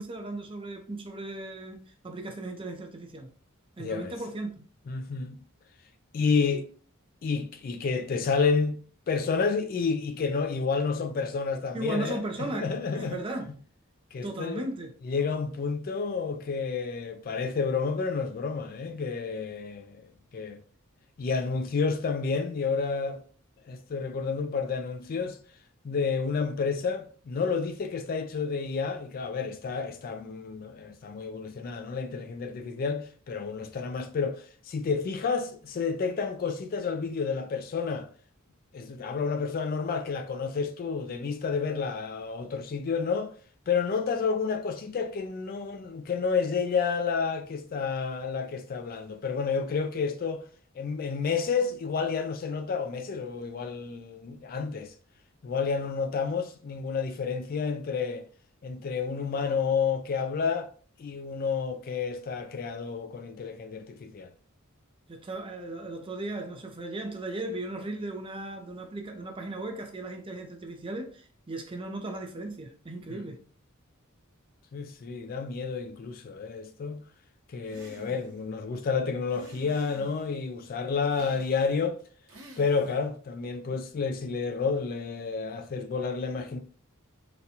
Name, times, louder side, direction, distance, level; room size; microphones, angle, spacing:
voice 1, 0.0-1.8 2.0-3.3 3.8-4.6 11.7-13.5 14.2-14.9 65.1-73.4, right 2 dB, 25° right, 0.5 m, -36 dB
voice 2, 3.8-4.1 4.9-5.4 6.1-6.7 7.2-8.8 9.1-13.2 14.1-14.6 15.0-20.6 21.2-23.2 23.7-25.4 25.8-38.1 38.7-43.3 43.7-50.4 50.8-54.9 55.4-58.2 58.6-60.7 61.0-64.3 73.1-73.2 74.7-77.0 77.5-82.0 82.6-86.6, left 5 dB, 45° left, 0.3 m, -30 dB
sound 1, 77.7-78.4 79.3-80.4 81.1-81.8 82.3-83.1, equal, 65° right, 1.0 m, -50 dB
4.0 x 2.2 x 2.7 m
head